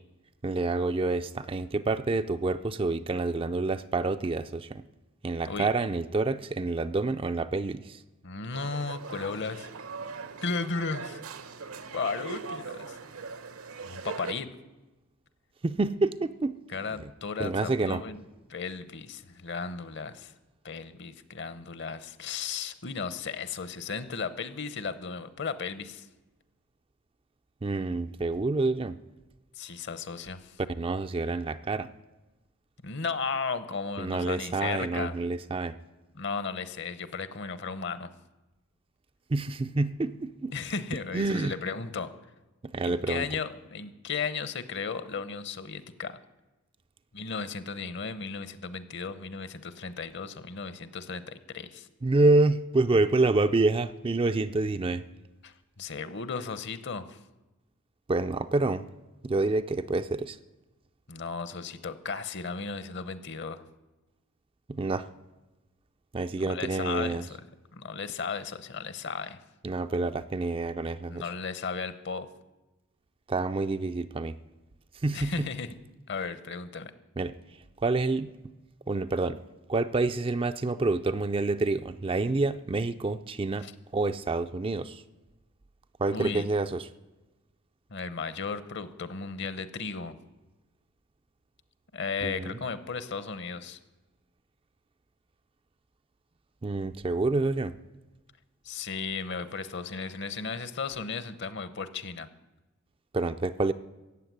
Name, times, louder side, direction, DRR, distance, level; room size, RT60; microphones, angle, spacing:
voice 1, 0.4-4.8 5.2-8.0 15.6-16.6 17.4-18.0 27.6-29.0 30.7-31.9 34.0-35.8 39.3-40.5 41.1-41.6 42.6-43.3 52.0-55.0 58.1-58.9 59.2-60.4 64.7-65.1 66.1-67.2 69.6-71.2 73.3-74.3 74.9-75.5 77.2-77.3 77.8-78.4 78.9-79.4 79.7-83.6 83.9-85.0 86.0-86.9 92.2-92.6 96.6-97.7 103.1-103.7, right 3 dB, 25° right, 10 dB, 0.4 m, -27 dB
voice 2, 8.2-9.7 10.4-11.2 11.9-13.0 13.8-14.5 16.7-18.2 18.5-20.3 20.6-26.1 29.6-30.6 32.8-35.1 36.1-38.1 40.5-42.1 42.8-46.2 47.1-51.9 55.4-57.2 61.1-63.6 66.5-67.4 67.7-69.4 71.1-72.3 75.1-75.8 76.1-76.9 83.6-83.7 86.1-86.4 87.9-90.2 91.9-93.8 98.6-102.3, left 5 dB, 55° left, 13 dB, 0.9 m, -35 dB
general ambience from bar, 8.5-14.3, right 4 dB, 75° right, 0.9 m, -40 dB
15.5 x 7.9 x 9.5 m, 1.1 s
head